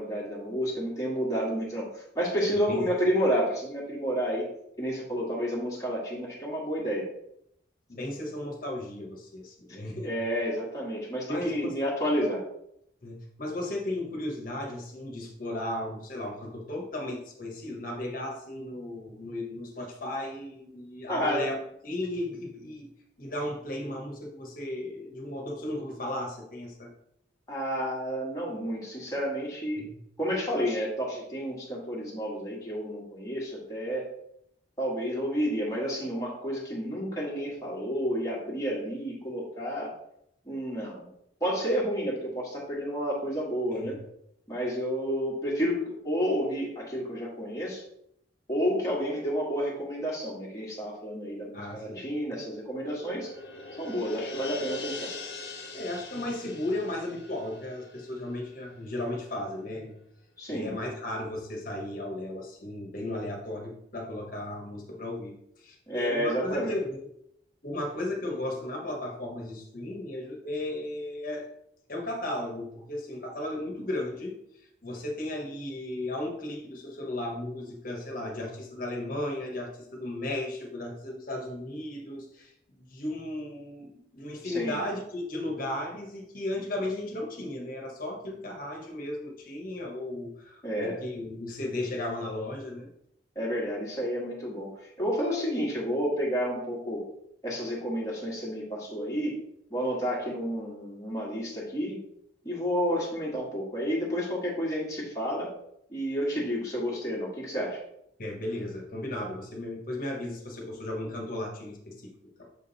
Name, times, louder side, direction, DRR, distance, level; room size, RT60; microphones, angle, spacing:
voice 1, 0.0-4.5 4.8-7.1 10.0-12.4 21.1-21.5 27.5-29.9 30.2-34.1 34.8-39.9 40.5-41.1 41.4-44.0 44.5-47.8 48.5-53.3 53.8-55.1 60.4-60.7 65.9-66.7 84.4-84.8 90.6-91.0 93.4-97.0 97.4-99.4 99.7-102.0 102.4-105.5 105.9-107.8, equal, 20° left, -6 dB, 1.8 m, -30 dB
voice 2, 7.9-10.1 11.3-11.7 13.0-22.9 23.2-26.9 29.8-29.9 43.7-44.0 51.5-52.5 55.7-59.9 60.5-65.4 65.6-67.1 67.6-71.5 71.9-74.4 74.8-92.9 108.2-112.1 112.4-112.5, left 1 dB, 50° left, 1 dB, 1.3 m, -35 dB
sound 1, 51.9-58.8 59.2-59.3, left 3 dB, 65° left, 0.9 m, -42 dB
6.4 x 3.7 x 4.1 m, 0.75 s
head